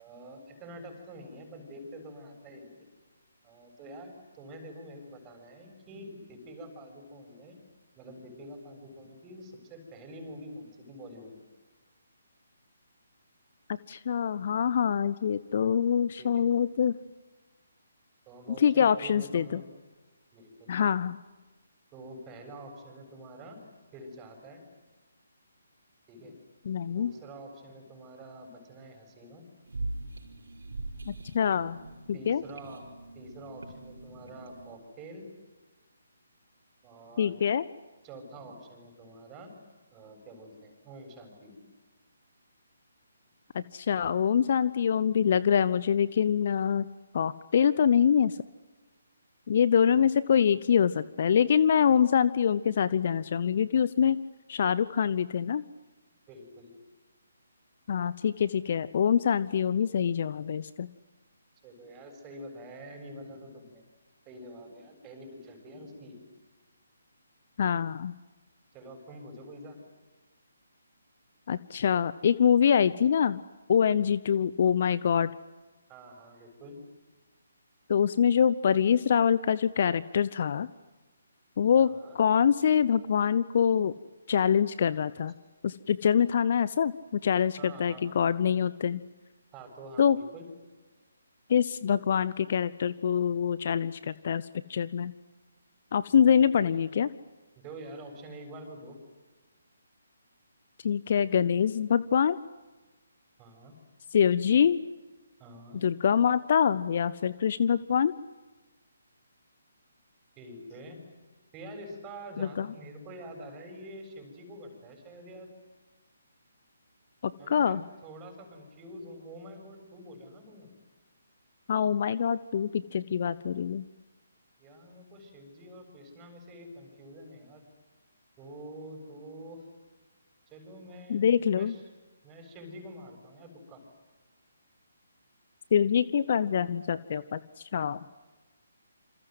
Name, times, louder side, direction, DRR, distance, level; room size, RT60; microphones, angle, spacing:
voice 1, 0.0-2.9 3.4-7.6 8.0-11.4 16.2-16.4 18.3-19.7 20.3-20.8 21.9-23.6 23.9-24.6 26.1-26.3 26.9-29.4 32.1-32.9 33.1-35.2 36.8-37.5 38.0-39.5 39.9-41.7 56.3-56.7 61.6-63.8 64.3-66.2 68.7-69.8 75.9-76.8 81.8-82.2 87.6-88.1 89.5-90.5 96.3-96.9 97.6-99.0 103.4-103.7 105.4-105.9 110.4-111.0 111.5-115.5 117.4-120.7 124.6-127.6 128.4-129.7 130.5-131.8 132.2-133.8, right 1 dB, 20° right, 5 dB, 7.4 m, -46 dB
voice 2, 13.9-17.0 18.6-19.6 20.7-21.2 26.7-27.1 31.1-31.8 32.1-32.4 37.2-37.6 43.5-46.9 47.1-48.4 49.5-54.2 54.5-55.6 57.9-60.9 67.6-68.1 71.5-73.4 73.7-75.3 77.9-80.7 81.6-81.9 82.1-83.9 84.3-85.3 85.6-89.0 90.0-90.2 91.5-95.1 95.9-97.1 100.8-102.4 104.1-104.8 105.7-108.1 112.4-112.7 117.2-117.8 121.7-123.8 131.1-131.7 135.7-137.4 137.7-138.0, left 8 dB, 45° left, 17 dB, 0.8 m, -25 dB
sound 1, 29.6-34.8, right 2 dB, 65° right, 4.9 m, -41 dB
28.0 x 27.0 x 7.9 m, 1.2 s
figure-of-eight pair, 140°, 0 cm